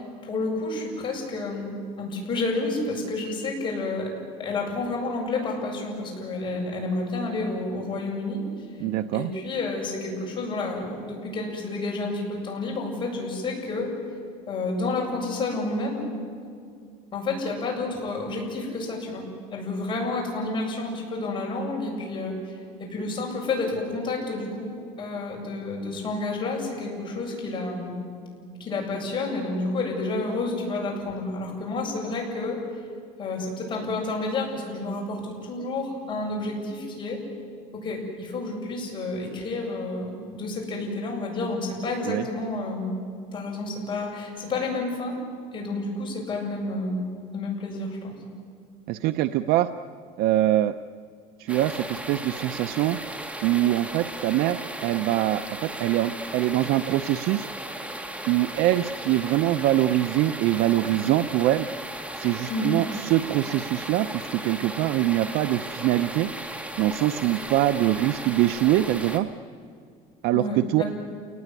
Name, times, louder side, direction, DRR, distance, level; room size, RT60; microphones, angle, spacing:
voice 1, 0.0-4.1 4.4-8.4 9.1-13.9 14.5-16.1 17.1-19.2 19.5-24.7 25.0-27.9 28.6-32.6 33.2-37.2 37.7-43.0 43.3-45.1 45.5-47.0 47.3-48.2 62.5-62.7 70.3-70.8, left 2 dB, 30° left, -1 dB, 7.9 m, -30 dB
voice 2, 8.8-9.3 42.1-42.2 48.9-49.7 50.2-50.7 51.4-53.0 53.4-57.5 58.3-61.7 62.1-66.3 66.8-69.3 70.2-70.8, right 14 dB, 70° right, 12 dB, 0.7 m, -23 dB
sound 1, 51.5-69.2, right 1 dB, 5° right, 2.1 m, -36 dB
29.5 x 19.0 x 9.6 m, 2.3 s
cardioid pair, 130°, 16 cm